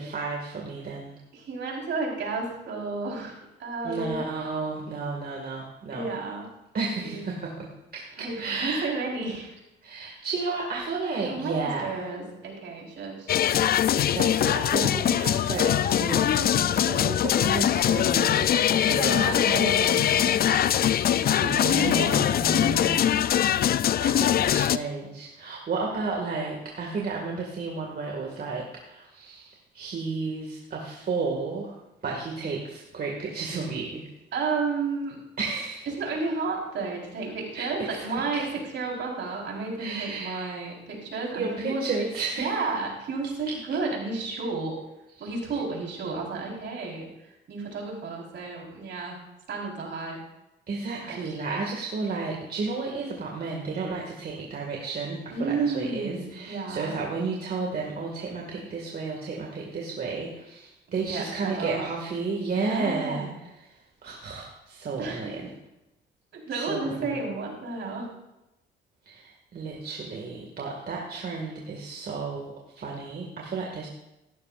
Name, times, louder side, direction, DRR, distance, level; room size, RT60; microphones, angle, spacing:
voice 1, 0.0-1.1 3.8-6.1 6.7-7.7 7.9-8.9 9.8-12.1 14.0-19.1 21.3-22.6 24.0-31.8 32.0-34.1 35.4-35.9 37.5-38.4 39.8-40.5 41.3-42.6 43.5-43.6 45.2-45.3 50.7-63.3 64.0-65.4 66.5-67.2 69.1-73.9, right 4 dB, 50° right, -1 dB, 2.1 m, -32 dB
voice 2, 1.3-3.3 3.6-4.2 5.9-6.5 6.8-7.3 8.2-9.5 11.2-13.3 18.8-20.8 21.2-23.2 34.3-35.2 36.0-38.5 38.7-42.0 42.4-44.8 45.2-49.2 49.5-50.2 51.1-51.3 55.3-57.0 61.0-61.9 62.5-63.3 65.0-65.4 66.3-68.1, right 3 dB, 65° right, -1 dB, 4.3 m, -32 dB
sound 1, 13.3-24.8, left 10 dB, 50° left, 0.4 m, -22 dB
16.0 x 13.5 x 2.5 m, 0.93 s
cardioid pair, 90°, 20 cm